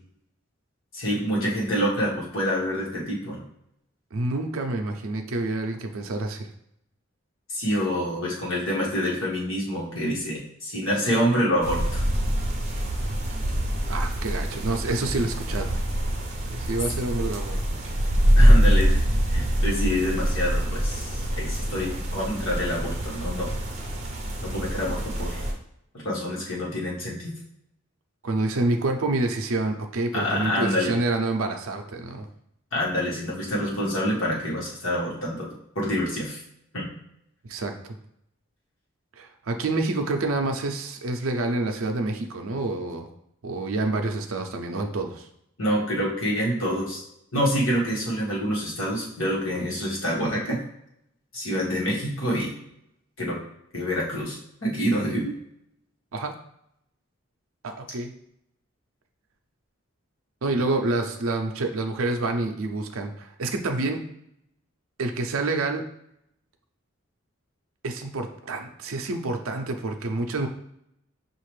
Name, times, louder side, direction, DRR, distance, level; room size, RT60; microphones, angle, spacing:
voice 1, 0.9-3.4 7.5-12.0 18.4-19.0 19.3-23.5 24.4-25.4 25.9-27.3 30.1-30.9 32.7-36.4 36.7-36.9 45.6-47.0 47.3-50.6 51.3-52.5 53.2-53.4 53.7-55.3, equal, 70° left, -4 dB, 1.4 m, -27 dB
voice 2, 4.1-6.5 13.9-15.7 16.5-17.6 28.2-32.3 37.5-38.0 39.2-43.1 43.4-45.3 56.1-56.3 57.6-58.1 60.4-64.0 65.0-65.8 67.8-70.5, right 2 dB, 80° right, 4 dB, 0.5 m, -28 dB
sound 1, 11.6-25.5, equal, 30° right, 0.6 m, -24 dB
5.8 x 2.5 x 3.1 m, 0.75 s
head